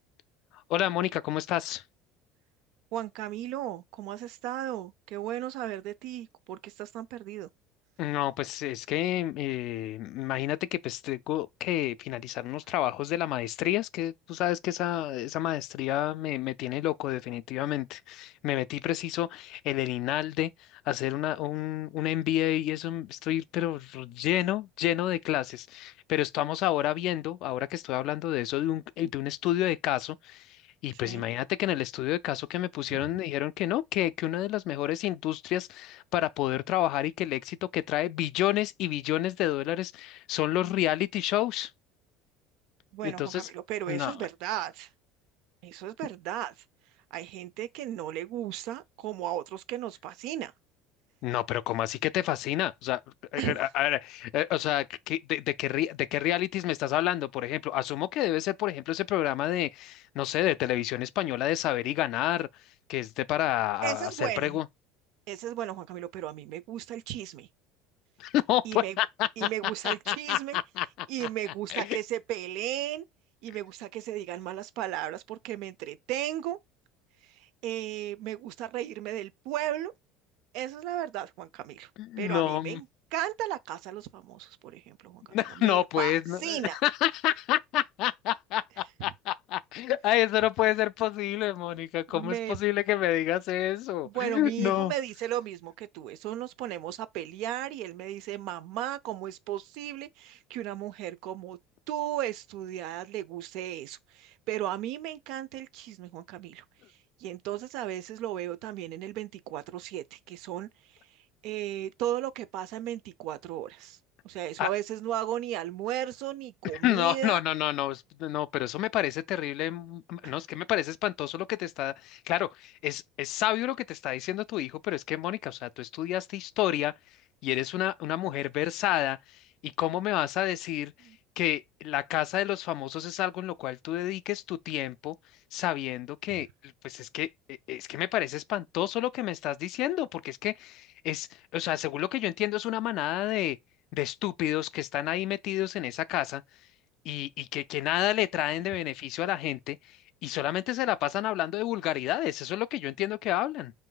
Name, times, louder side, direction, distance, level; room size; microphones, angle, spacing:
voice 1, 0.7-1.8 8.0-41.7 43.0-43.5 43.9-44.1 51.2-53.0 53.3-62.5 62.9-64.7 68.2-69.5 69.8-71.3 71.7-72.0 82.0-82.8 85.3-94.9 114.6-114.7 116.8-126.9 127.4-130.9 131.4-135.2 135.5-143.6 143.9-146.4 147.1-150.0 150.2-153.7, left 14 dB, 60° left, 0.3 m, -29 dB
voice 2, 2.9-7.5 29.0-29.1 31.0-31.2 32.9-33.0 42.9-44.9 45.6-46.5 47.1-50.5 53.4-53.6 63.8-64.6 65.3-67.5 68.6-69.0 69.4-70.6 71.1-73.1 73.4-76.6 77.3-79.9 80.5-81.9 82.2-82.8 83.1-85.2 85.6-86.2 86.4-86.8 92.1-92.6 94.0-101.6 101.9-106.6 107.2-110.7 111.4-114.0 114.2-117.4 120.2-120.4 131.1-131.2, right 12 dB, 65° right, 0.5 m, -35 dB
5.2 x 2.6 x 3.8 m
cardioid pair, 140°, 0 cm